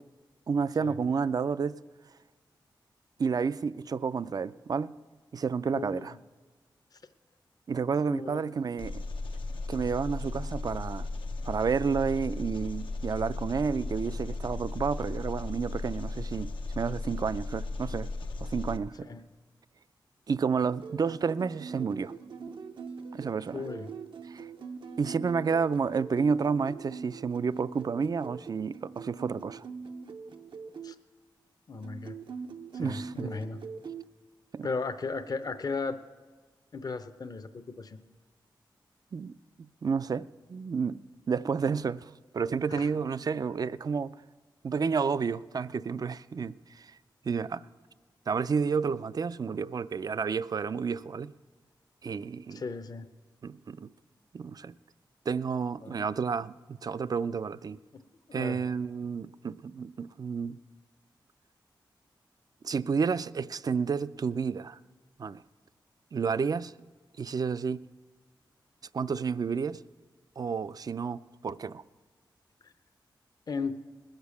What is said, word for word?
un anciano con un andador de esto, y la bici chocó contra él, ¿vale? Y se rompió la cadera. Y recuerdo que mis padres que me, que me llevaban a su casa para, para verlo y, y, y hablar con él y que viese que estaba preocupado, pero yo era, bueno, un niño pequeño, no sé si, si menos de cinco años, no sé, o cinco años, no sé. Y como a los dos o tres meses se murió esa persona. Y siempre me ha quedado como el pequeño trauma este, si se murió por culpa mía o si, o si fue otra cosa. Oh my God. Sí, me imagino. Pero ¿a qué, a, qué, ¿a qué edad empezaste a tener esa preocupación? No sé, después de eso. Pero siempre he tenido, no sé, es como un pequeño agobio, ¿sabes? Que siempre... Y, ya, habré sido yo que lo maté o se murió porque ya era viejo, era muy viejo, ¿vale? Y... Sí, sí. No sé. Tengo venga, otra, otra pregunta para ti. Eh, si pudieras extender tu vida, ¿vale? ¿Lo harías? Y si es así, ¿cuántos años vivirías? O si no, ¿por qué no? En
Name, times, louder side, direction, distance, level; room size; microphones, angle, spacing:
voice 1, 0.5-1.8 3.2-4.9 5.3-6.1 7.7-9.0 9.7-11.1 11.4-16.5 16.8-18.1 18.4-19.1 20.3-22.1 23.1-23.6 24.3-24.5 25.0-29.6 32.8-33.3 34.5-34.7 39.1-39.3 39.8-44.1 44.6-47.0 47.2-47.7 48.3-51.3 52.0-52.6 53.4-53.9 54.3-54.8 55.3-57.8 58.3-60.6 62.6-64.8 65.2-65.4 66.1-66.7 67.2-67.8 68.9-69.8 70.4-71.8, right 5 dB, 50° right, 0.4 m, -30 dB
voice 2, 5.7-6.2 6.9-7.0 8.1-8.4 19.0-19.2 23.5-23.9 30.8-31.0 31.7-32.2 32.7-33.6 34.6-36.0 36.7-38.0 42.7-42.9 52.5-53.1 55.8-56.0 57.9-58.0 58.3-58.6 72.6-72.7 73.5-73.8, left 4 dB, 50° left, 0.7 m, -36 dB
Engine, 8.8-18.8, left 3 dB, 85° left, 0.7 m, -36 dB
sound 1, 20.6-30.9 31.7-34.0 35.2-35.7, right 5 dB, 75° right, 0.7 m, -43 dB
19.5 x 6.7 x 7.0 m
cardioid pair, 60°, 8 cm